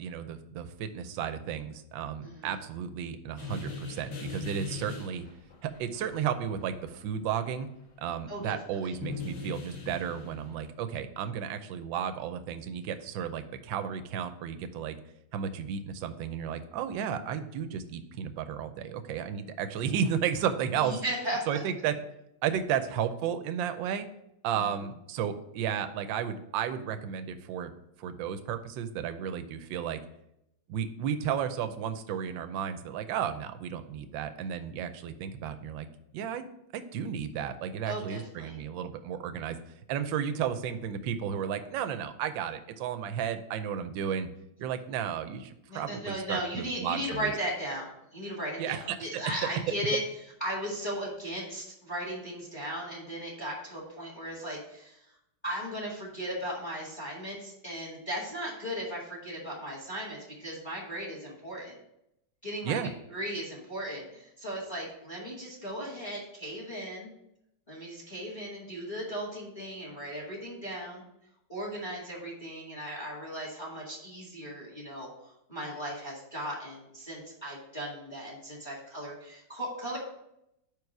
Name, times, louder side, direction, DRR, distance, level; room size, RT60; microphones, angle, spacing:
voice 1, 0.0-5.2 5.6-7.7 8.0-15.0 15.3-21.0 21.5-22.0 22.4-24.1 24.4-27.7 28.0-30.0 30.7-35.9 36.1-39.6 39.9-44.3 44.6-47.3 48.6-49.5 62.6-62.9, right 8 dB, 75° right, 9 dB, 1.2 m, -33 dB
voice 2, 2.2-2.5 8.3-8.6 8.8-8.9 20.8-21.6 24.5-24.8 37.9-38.6 45.7-50.0 50.4-55.0 55.4-61.8 62.4-62.8 63.1-67.1 67.7-71.0 71.5-80.0, equal, 15° left, -3 dB, 1.7 m, -37 dB
sound 1, 3.4-8.8 9.0-10.7, left 5 dB, 65° left, 1.9 m, -41 dB
5.0 x 4.7 x 5.8 m, 0.81 s
omnidirectional pair, 2.3 m